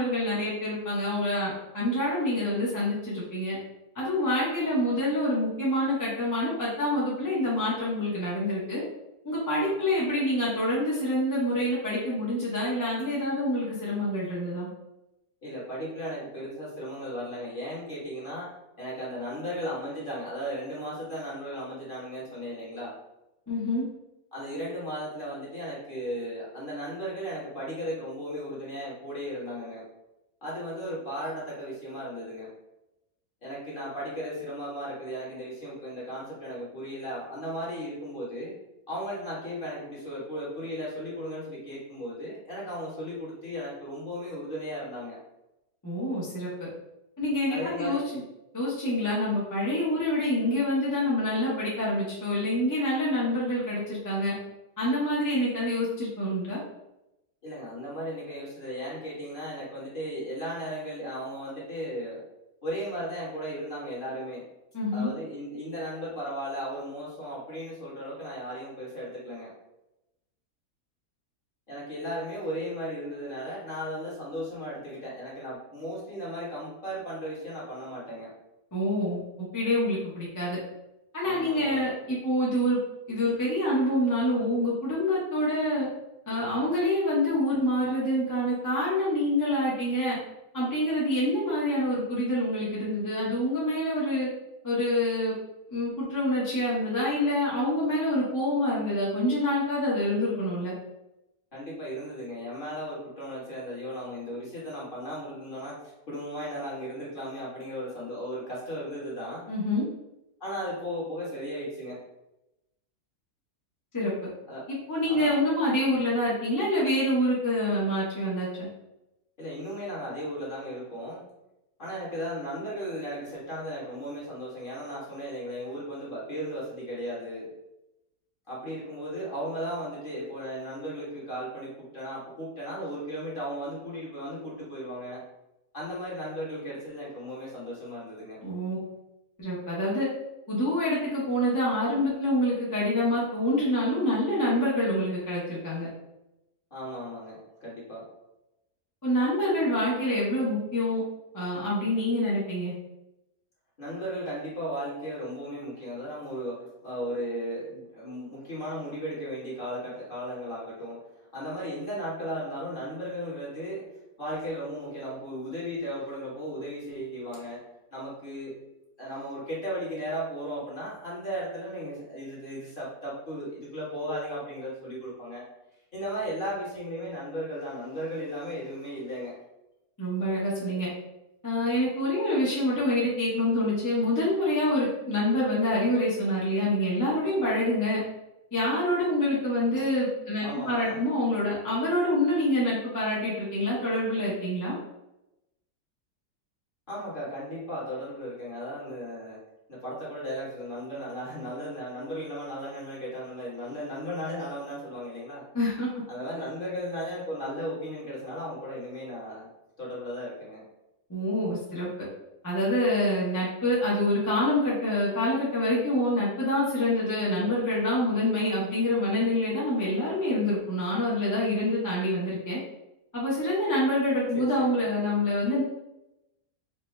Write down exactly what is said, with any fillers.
அவர்கள் நெறைய பேர் இருப்பாங்க. அவங்க அன்றாடம் நீங்க வந்து சந்திச்சுட்டு இருப்பீங்க. அதுவும் வாழ்க்கையில முதல்ல ஒரு முக்கியமான கட்டமான பத்தாம் வகுப்புல இந்த மாற்றம் உங்களுக்கு நடந்திருக்கு. உங்க படிப்புல எப்படி நீங்க தொடர்ந்து சிறந்த முறையில படிக்க முடிஞ்சதா? இல்ல அதுல ஏதாவது உங்களுக்கு சிரமங்கள் இருந்ததா? இல்ல படிப்புல எனக்கு பெருசா சிரமங்கள் வரலங்க. ஏன்னு கேட்டீங்கன்னா, எனக்கு அந்த நண்பர்கள் அமைஞ்சுட்டாங்க. அதாவது ரெண்டு மாசத்துல நண்பர்கள் அமைஞ்சுட்டானுங்கன்னு சொன்னேன் இல்லைங்களா? ம்ஹ்ம். அந்த இரண்டு மாதத்துல வந்துட்டு எனக்கு அந்த நண்பர்கள் எனக்கு படிக்கிறதுக்கு ரொம்பவுமே உறுதுணையா என் கூடயே இருந்தாங்கங்க. அது வந்து ஒரு பாராட்டத்தக்க விஷயமா இருந்ததுங்க. எனக்கு நான் படிக்கிறது சிரமமா இருக்குது. எனக்கு இந்த விஷயம் இப்ப இந்த கான்செப்ட் எனக்கு புரியல. அந்த மாரி இருக்கும்போது, அவங்கள்ட்ட நான் கேட்பேன். எனக்கு இப்படி சொ பு புரியல சொல்லிக் குடுங்கன்னு சொல்லி கேட்கும்போது, எனக்கு அவங்க சொல்லிக் குடுத்து எனக்கு ரொம்பவுமே உறுதுணையா இருந்தாங்க. ஓ! சிறப்பு. நீங்க அதே என்னைக்காவது மாரி யோசிச்சு யோசிச்சீங்களா? நம்ம பழைய ஊர விட இங்க வந்து தான் நம்ம நல்லா படிக்க ஆரம்பிச்சுட்டோம். இல்ல இங்க நல்ல நண்பர்கள் கிடைச்சிருக்காங்க. அந்த மாதிரி என்னைக்காவது யோசிச்சிருக்க உண்டா? இல்லங்க அந்த மாரி என்னைக்கும் யோசிச்சது ஏன்னு கேட்டீங்கன்னா, எனக்கு வந்துட்டு எல்லா நேரங்கள் அவங்க வந்துட்டு ஒரே மாரி தான் என் கூட இருந்தாங்க எல்லாருமே. ம்ஹ்ம். அதாவது இந் இந்த நண்பர் பரவால்ல, அவரு மோசம் அப்படின்னு சொல்ற அளவுக்கு நான் யாரையும் பெருசா எடுத்துக்கலங்க. எனக்கு எல்லாருமே ஒரே மாரி இருந்ததுனால, நான் அத வந்து சந்தோஷமா எடுத்துக்கிட்டேன். எனக்கு நான் மோஸ்ட்லி இந்த மாரி கம்பேர் பண்ற விஷயம் நான் பண்ண மாட்டேங்க. ஓ! ஒப்பிடவே உங்களுக்கு பிடிக்காது. ஆனா நீங்க ஆமாங்க, ஆமாங்க. இப்போ இது ஒரு இது ஒரு பெரிய அனுபவம்னாலும், உங்க குடும்பத்தோட அ அவங்களே வந்து ஊர் மாறுறதுக்கான காரணம் நீங்களாட்டீங்க, அப்படிங்கிறது எந்த மாதிரியான ஒரு புரிதல் உங்களுக்கு இருந்தது? அது உங்க மேல ஒரு ஒரு ம் குற்ற உணர்ச்சியா இருந்ததா? இல்ல அவங்க மேல ஒரு கோவமா இருந்ததா? கொஞ்ச நாளுக்காவது அது இருந்திருக்கணும்ல? கண்டிப்பா இருந்ததுங்க. என் மேல ஒரு குற்ற உணர்ச்சியா இருந்தது. ஐயோ! நம்ம இந்த ஒரு விஷயத்த நம்ம பண்ணாம இருந்திருந்தோம்னா, குடும்பமா இந்நேரம் அங்க இருந்திருக்கலாமே அப்படிங்கிற ஒரு சந்தோ ஒரு கஷ்டம் இருந்தது தான். ம்ஹ்ம். ஆனா அது போக போக சரியாயிடுச்சுங்க. சிறப்பு. அ இப்போ ஆ நீங்க இன்னமும் அதே ஊர்ல தான் இருக்கீங்களா? இல்ல வேற ஊருக்கு மாற்றி வந்தாச்சா? இல்ல இன்னுமே நாங்க அதே ஊர்ல தாங்க இருக்கோம். ஆனா எனக்கு ஏதாவது நண்பர்கள் எனக்கு செட் ஆனது எனக்கு ரொம்பவுமே சந்தோஷங்க. ஏன்னா நான் சொன்னேன் இல்லைங்களா, எங்க ஊருக்கு வந்து ப பேருந்து வசதி கிடையாது. அப்படி இருக்கும்போது, அவங்க தான் வந்துட்டு இப்போ என் நண்பர்களுக்கு கால் பண்ணி கூப்பிட்டேன்னா, அப்ப கூப்பிட்டேன்னா, அந்த ஒரு கிலோமீட்டர் அவங்க வந்து கூட்டிட்டு போய் வந்து கூட்டிட்டு போயிருவாங்க. அந்த மாரி நண்பர்கள் கிடைச்சது எனக்கு ரொம்பவுமே சந்தோஷமா இருந்ததுங்க. ஓ! சிறப்பு. அதாவது புது இடத்துக்கு போனது ஆரம்பத்துல உங்களுக்கு கடினமா தோன்றினாலும், நல்ல நண்பர்கள் உங்களுக்கு கிடைச்சிருக்காங்க. ஆமா, ஆமாங்க. கண்டிப்பா. இப்போ நண்பர்கள் வாழ்க்கையில எவ்ளோ முக்கியம் அ அப்படின்னு நீங்க நினைப்பீங்க? நண்பர்கள் கண்டிப்பா வாழ்க்கையில ரொம்பவுமே முக்கியம். அதாவது நம்ம ஒரு அ ஒரு ம் முக்கியமான முடிவெடுக்க வேண்டிய காலகட்ட காலங்களாகட்டும், அந்த மாரி எந்த நாட்களா இருந்தாலும் நண்பர்கள்ங்கிறது வாழ்க்கையில ரொம்ப முக்கியம். நமக்கு ஒரு உதவி தேவைப்படுங்கிறப்போ உதவி செய்வாங்க. நமக்கு நம்ம ஒரு கெட்ட வழிக்கு நேரா போறோம் அப்டின்னா, அந்த இடத்துல நீங்க ச இது இது சப் தப்பு. இதுக்குள்ள போகாதீங்க அப்டிங்கிறத சொல்லிக் குடுப்பாங்க. இந்த மாரி எல்லா விஷயங்களையுமே நண்பர்கள் தான். நண்பர்கள் இல்லாம எதுவுமே இல்லங்க. ரொம்ப அழகா சொன்னீங்க. அ எனக்கு ஒரே ஒரு விஷயம் மட்டும் உங்ககிட்ட கேட்கணும்னு தோணுச்சு. முதல் முறையா ஒரு நண்பர் வந்து அறிவுரை சொன்னார் இல்லையா? நீங்க எல்லாரோடையும் பழகுங்க. யாரோட உங்களுக்கு வந்து நட்பு ஆமாமாங்க. பாராட்டணுமோ அவங்களோட அவரோட இன்னும் நீங்க நட்பு பாராட்டிட்டு இருக்கீங்களா? தொடர்புல இருக்கீங்களா? ஆமாக்கா. கண்டிப்பா தொடர்புல இருக்கேங்க. அதான் இந்த இந்த படத்த கூட டயலாக் சொல்லும். நண்பன் ந நல்ல ந- நண்பர்கள் இல்லாம நல்ல நண்பன் கெட்ட நண்பன். நண்பன் நண்பன்னாலே நல்லவன் தான் சொல்லுவாங்க இல்லைங்களா? அந்த மாரி நண்பர்கள்னாலே எனக்கு ஒரு நல்ல ஒப்பீனியன் கிடைச்சனால, அவங்க கூட இன்னுமே நான் தொடர்புல தான் இருக்கேங்க. ஓ! சிறப்பு. அதாவது நட்பு அது ஒரு காலம் கட்ட காலகட்டம் வரைக்கும் நட்பு தான் சிறந்தது. நண்பர்கள் தான் முதன்மை அப்படிங்கிற மனநிலையில தான் நம்ம எல்லாருமே இருந்திருப்போம். நானும் அதில தான் இருந்து தாண்டி வந்திருக்கேன். அப்ப சிறந்த நண்பர்கள் சரி, இருக்கும்போது அவங்கள சரிங்க. நம்மள வந்து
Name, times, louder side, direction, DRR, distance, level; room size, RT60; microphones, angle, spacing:
voice 1, 0.0-3.6 3.9-8.8 9.2-14.7 23.5-23.8 45.8-46.7 47.2-48.0 48.5-54.3 54.8-56.6 64.7-65.1 78.7-79.2 79.5-80.6 81.1-82.8 83.1-85.9 86.3-90.2 90.5-94.3 94.6-95.3 95.7-100.7 109.5-109.9 113.9-114.1 114.9-118.7 138.4-138.8 139.4-140.1 140.5-145.9 149.0-151.0 151.3-152.7 180.0-180.9 181.4-188.0 188.5-194.8 205.5-205.9 211.1-212.1 212.4-222.6 223.1-225.6, left 1 dB, 15° left, -7 dB, 0.7 m, -26 dB
voice 2, 15.4-18.5 18.8-22.9 24.3-29.8 30.4-32.5 33.4-38.5 38.9-45.2 47.5-48.0 57.4-62.2 62.6-64.4 64.9-69.5 71.7-78.3 81.2-81.8 101.5-109.4 110.4-112.0 114.5-114.6 115.0-115.4 119.4-121.2 121.8-127.5 128.5-135.2 135.7-138.4 146.7-148.1 153.8-168.7 169.0-175.4 175.9-179.3 189.7-189.9 190.4-191.0 196.9-199.4 199.7-205.4 206.1-209.5 209.8-210.6 224.3-224.9, equal, 35° left, -7 dB, 1.4 m, -36 dB
4.6 x 2.2 x 3.2 m, 0.92 s
omnidirectional pair, 1.7 m